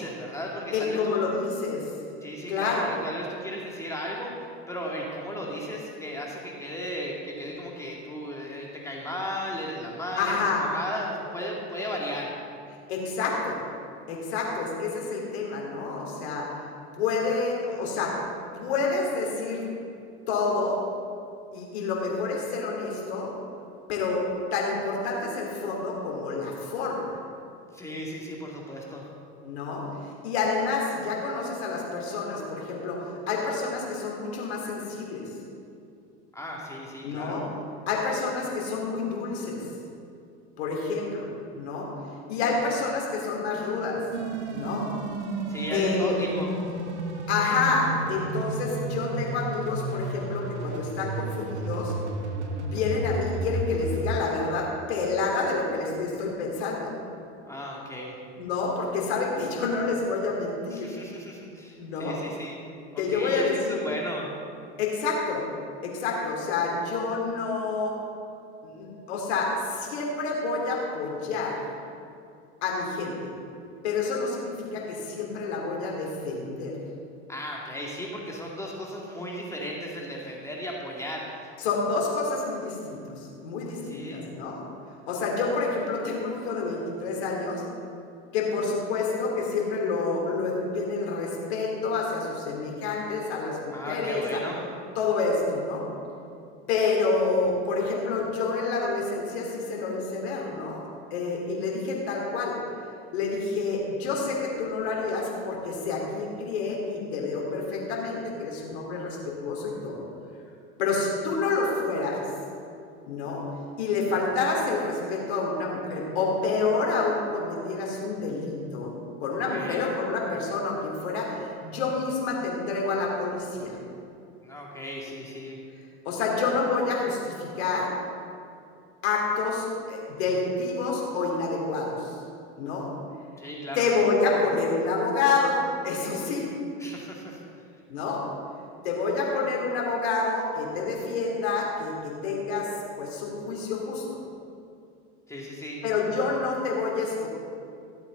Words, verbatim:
¿verdad? Porque el cómo lo dices. Sí, sí, claro. Tal vez tú quieres decir algo, pero el cómo lo dices que hace que quede, que quede como que tú eh, te cae mal, eres la mala, puede, puede variar. Exacto, exacto, es que ese es el tema, ¿no? O sea, puede, o sea, puedes decir todo y, y lo mejor es ser honesto, pero tan importante es el fondo como la forma. Sí, sí, sí, por supuesto. ¿No? Y además, ya conoces a las personas, por ejemplo, hay personas que son mucho más sensibles. Ah, sí, sí, ¿no? Claro. Hay personas que son muy dulces, por ejemplo, ¿no? Y hay personas que son más rudas, ¿no? Sí, hay eh, todo tipo. Ajá, entonces yo tengo amigos, por ejemplo, que cuando están confundidos, vienen a mí y quieren que les diga la verdad pelada de lo que les estoy pensando. Ah, ok. No, porque saben que yo no les voy a mentir. No. Sí, sí, sí. Que okay, yo voy a decir. Eso es bueno. Exacto, exacto. O sea, yo no. O sea, siempre voy a apoyar a mi gente. Pero eso no significa que siempre la voy a defender. Ah, ok, sí, porque son dos cosas muy diferentes, el defender y apoyar. Son dos cosas muy distintas, muy distintas, sí. ¿No? O sea, yo, por ejemplo, tengo un hijo de veintitrés años que por supuesto que siempre lo, lo eduqué en el respeto hacia sus semejantes, a las mujeres, ah, bueno. Todo esto, ¿no? Pero, por ejemplo, yo en la adolescencia sí se lo hice ver, ¿no? Eh, y le dije tal cual, le dije, yo sé que tú no lo harías porque sé a quién crié y te veo perfectamente que eres un hombre respetuoso y todo, pero si tú no lo fueras, ¿no? Y le faltaras el respeto a una mujer, o peor aún, cometieras un delito con una mujer o con una persona o quien fuera, yo misma te entrego a la policía. Ok, sí, sí. O sea, yo no voy a justificar actos delictivos o inadecuados, ¿no? Sí, claro. Te voy a poner un abogado, eso sí, ¿no? Te voy a poner un abogado que te defienda, que, que tengas pues un juicio justo. Sí, sí, sí. Pero yo no te voy a escuchar.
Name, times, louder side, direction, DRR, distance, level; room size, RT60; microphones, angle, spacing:
voice 1, 0.0-1.2 2.2-12.3 27.7-29.0 36.3-37.4 42.4-42.6 45.5-46.5 57.5-58.2 60.7-62.6 62.9-64.3 77.3-81.5 83.8-84.2 93.7-94.6 119.3-119.8 124.4-125.6 133.4-133.9 136.8-137.4 145.3-145.8, equal, 10° left, -2 dB, 2.5 m, -35 dB
voice 2, 0.7-1.8 2.5-2.9 10.2-10.6 12.9-13.6 14.1-16.5 16.9-18.2 18.5-19.6 20.3-20.8 21.5-23.3 23.9-24.2 24.5-27.1 29.4-29.8 30.2-35.2 37.0-37.4 37.9-39.6 40.6-41.3 41.5-41.9 42.3-44.0 44.5-44.9 45.7-46.1 47.3-51.9 52.6-56.9 58.4-60.9 61.8-62.2 63.0-63.8 64.8-65.4 65.8-68.0 68.6-71.6 72.6-73.1 73.8-76.7 81.6-84.6 85.1-87.6 88.3-94.4 95.0-95.8 96.7-100.8 101.1-102.6 103.1-110.0 110.8-112.2 113.1-113.4 113.8-118.9 119.2-123.7 126.0-127.9 129.0-132.2 132.6-132.9 133.7-136.5 137.9-138.2 138.8-144.0 145.8-147.3, left 4 dB, 70° left, -1 dB, 3.1 m, -28 dB
sound 1, 44.1-54.1, right 2 dB, 85° right, 1.3 m, -32 dB
15.5 x 8.3 x 4.0 m, 2.5 s
hypercardioid pair, 85°, 33 cm